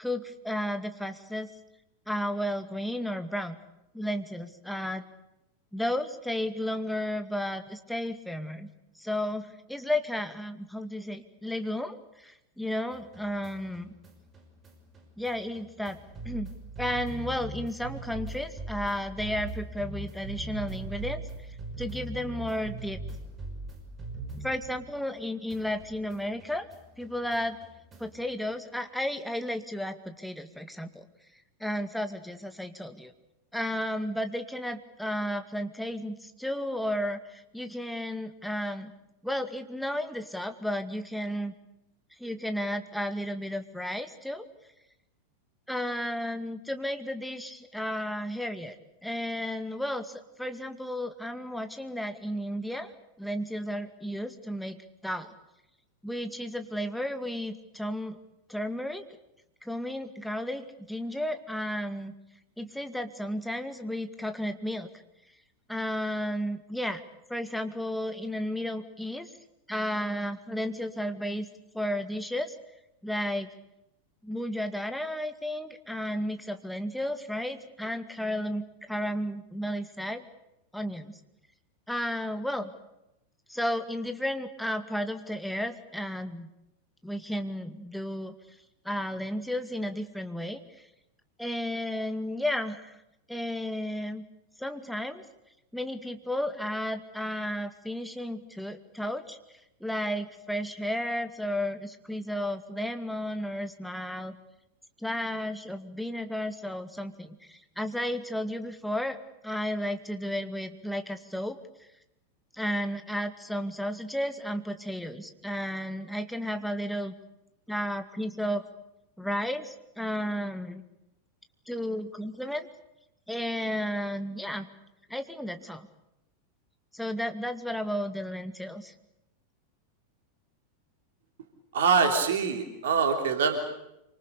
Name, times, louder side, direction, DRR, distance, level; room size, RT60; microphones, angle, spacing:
voice 1, 0.0-1.5 2.1-3.6 3.9-5.0 5.7-8.7 9.0-13.9 15.2-16.0 16.2-16.5 16.8-21.2 21.8-23.0 24.4-26.7 27.0-27.6 28.0-31.1 31.6-33.1 33.5-38.9 39.2-41.5 42.2-44.5 45.7-48.8 49.0-52.9 53.2-54.8 55.0-55.3 56.0-58.2 58.5-59.0 59.6-62.1 62.6-64.9 65.7-67.0 67.3-69.3 69.7-71.5 71.7-72.6 73.0-73.5 74.2-80.3 80.7-81.2 81.9-82.7 83.5-86.5 87.0-88.3 88.8-90.9 91.4-93.0 93.3-94.3 94.6-95.2 95.7-99.4 99.8-104.4 105.0-109.2 109.4-111.6 112.5-117.1 117.7-118.6 119.2-120.8 121.7-122.7 123.3-124.7 125.1-125.9 126.9-128.9, equal, ahead, 7 dB, 2.2 m, -33 dB
sound 1, 12.9-25.2 25.5-28.3, right 2 dB, 25° right, 5.7 m, -41 dB
voice 2, 131.7-133.7, right 5 dB, 60° right, 5 dB, 3.3 m, -24 dB
27.5 x 25.5 x 6.8 m, 0.87 s
figure-of-eight pair, 90°, 0 cm